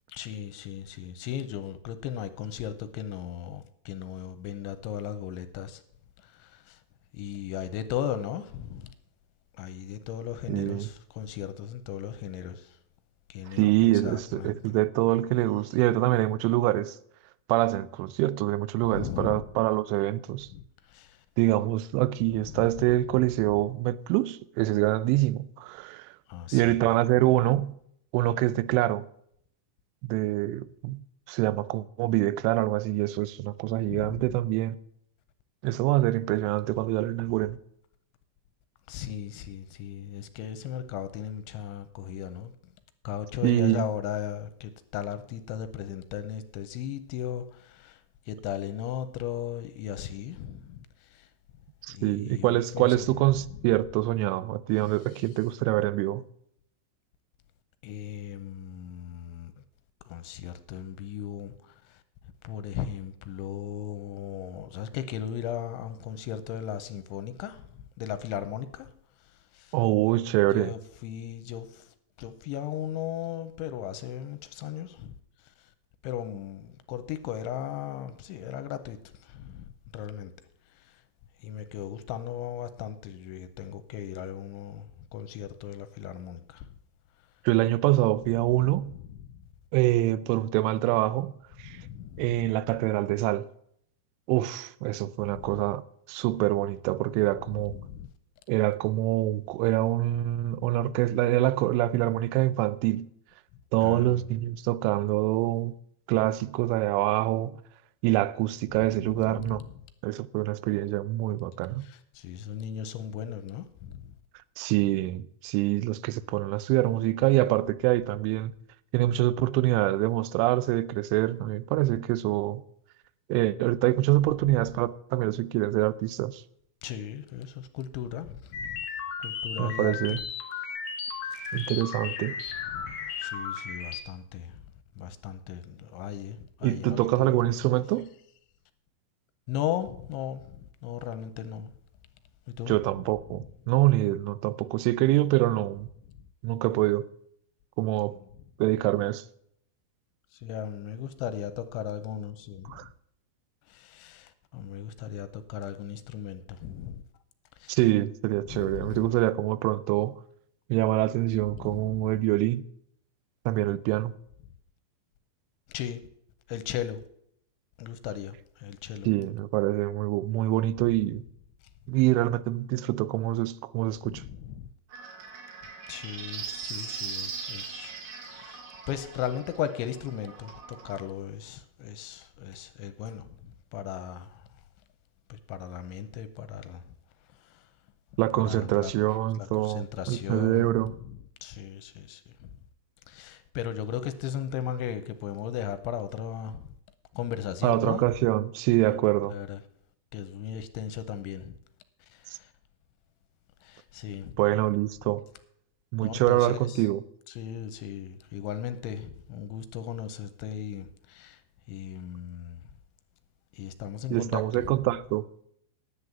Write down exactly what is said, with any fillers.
Sí, sí, sí, sí, yo creo que no hay concierto que no, que no venda todas las boletas. Y hay de todo, ¿no? Hay de todos los Sí, géneros, conciertos en todos los géneros. ¿Quién iba a sí, es, pensar, es- por es ejemplo? de todo el que le gusta. Y ahorita también hay muchos lugares para hacer conciertos, hay muchos lugares para, para los eventos. Digamos, aquí está este el Coliseo MedPlus, ese es grandísimo. Ah, Y ahorita sí. van a hacer uno, uno que es de Claro, de, se llama como Vive Claro, algo así, y eso es una cosa gigante también. Eso va a ser impresionante cuando ya lo inauguren. Sí, sí, sí. Es que ese mercado tiene mucha acogida, ¿no? Cada ocho días Sí, ahora que tal artista se presenta en este sitio, que tal en otro, y así. sí. ¿Y cuál Y es, cuál es tu eso. concierto soñado? ¿A ti, dónde, a quién te gustaría ver en vivo? Em, concierto en vivo. Por ejemplo, ¿sabes que quiero ir a, a un concierto de la Sinfónica, de la Filarmónica? Oh, uy, chévere. Yo fui, yo, yo fui a uno, pero hace muchos años, pero mm, cortico, era, sí, era gratuito, realmente. Y me quedó gustando bastante. Yo dije, tengo que ir a algún concierto de la Filarmónica. Yo el año pasado fui a uno eh, por un tema del trabajo en la Catedral de Sal. Uf, eso fue una cosa súper bonita porque era como, era como, un co- era un, una orquesta, era la, co- la filarmónica infantil. Todos Ah, los niños tocando clásicos ahí abajo y la acústica de ese lugar, no. Eso fue una experiencia muy bacana. sí, esos niños son buenos, ¿no? Sí, sí, los que se ponen a estudiar música y aparte que ahí también tiene muchas oportunidades de mostrarse, de crecer. A mí me parece que eso, eh, ahorita hay muchas oportunidades para también los que quieren ser artistas. Sí, eso es cultura, cultura Me y arte. parece interesante. Sí, sí, bastante, bastante. Hay, ¿Y hay tú tocas algún harto. instrumento? No, no, no, realmente no. ¿Y tú? Yo tampoco. No, ni no tampoco. Sí he querido, pero no, nunca he podido como dedicarme a eso. Sí, a mí me gustaría tocar algunos, sí. A mí me gustaría tocar algún instrumento. Sí, sería chévere. A mí me gustaría como de pronto me llama la atención como el violín, también el piano. Sí, el cello. Me gustaría, el cello. Sí, me parece muy, bo- muy bonito y, y realmente disfruto cómo se, es- cómo se escucha. Sí, sí, sí. es- Pues realmente cualquier instrumento, tocarlo es, es, es, es bueno para, pues para la mente, para la, La para la, concentración, la todo, el concentración. cerebro. Sí, sí, sí. Pero yo creo que este es un tema que, que podemos dejar para otra Para conversación, otra ¿no? ocasión, sí, de La acuerdo. verdad, que es muy extenso también. Sí. Bueno, listo. Muy No, chévere hablar entonces, contigo. sí, sí. Igualmente, un gusto conocerte y, y, mm, y estamos en Y estamos contacto. en contacto.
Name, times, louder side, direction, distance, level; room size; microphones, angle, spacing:
voice 1, 0.1-5.8 6.2-6.8 7.1-8.9 9.6-12.8 13.3-14.6 18.8-19.5 20.5-21.2 22.5-22.9 26.3-26.7 33.8-34.4 38.9-42.5 43.0-51.3 51.9-53.2 57.8-59.6 60.1-62.0 62.4-68.9 69.2-69.8 70.5-75.2 75.4-75.7 76.0-80.3 80.7-81.0 81.4-86.7 88.6-89.3 91.6-92.4 95.3-95.6 97.5-98.1 103.8-104.2 108.8-109.7 111.8-114.1 124.4-124.7 126.8-128.9 129.2-130.2 130.6-130.7 131.2-131.6 132.7-134.6 135.0-137.4 139.5-141.7 142.5-142.8 143.3-143.4 148.1-148.2 150.3-152.9 153.7-157.0 157.6-157.8 158.5-159.0 161.5-161.9 165.7-166.0 166.5-167.1 167.8-169.1 174.0-174.7 175.9-184.5 185.3-186.8 187.3-187.7 188.4-192.5 193.1-196.7 197.1-198.1 198.9-199.6 200.1-201.6 202.0-202.5 203.6-204.3 206.0-206.9 207.3-211.4 211.7-212.6 213.5-214.8, left 10 dB, 80° left, 2.9 m, -37 dB
voice 2, 10.5-10.9 13.5-17.0 17.5-20.5 21.4-26.1 26.5-27.7 28.1-29.1 30.0-31.0 31.3-34.8 35.6-37.6 43.4-43.9 51.8-56.2 69.7-70.7 87.5-88.9 89.7-91.3 91.6-91.8 92.2-93.4 94.3-95.8 96.1-97.7 98.5-103.1 103.7-105.7 106.1-107.6 108.0-109.6 110.0-111.9 114.6-118.5 118.9-122.6 123.3-126.4 129.6-130.2 131.5-132.4 136.6-138.1 142.7-145.9 146.4-147.1 147.8-148.2 148.6-149.2 152.7-152.9 157.7-160.2 160.7-162.6 163.5-164.1 169.1-171.2 171.9-174.2 188.2-190.9 197.6-199.3 204.4-205.2 205.9-207.0 214.1-215.3, right 16 dB, 85° right, 3.0 m, -25 dB
sound 1, 128.5-134.0, left 7 dB, 55° left, 2.8 m, -35 dB
sound 2, 174.9-181.0, right 5 dB, 60° right, 3.3 m, -40 dB
10.5 x 8.2 x 7.1 m
omnidirectional pair, 5.6 m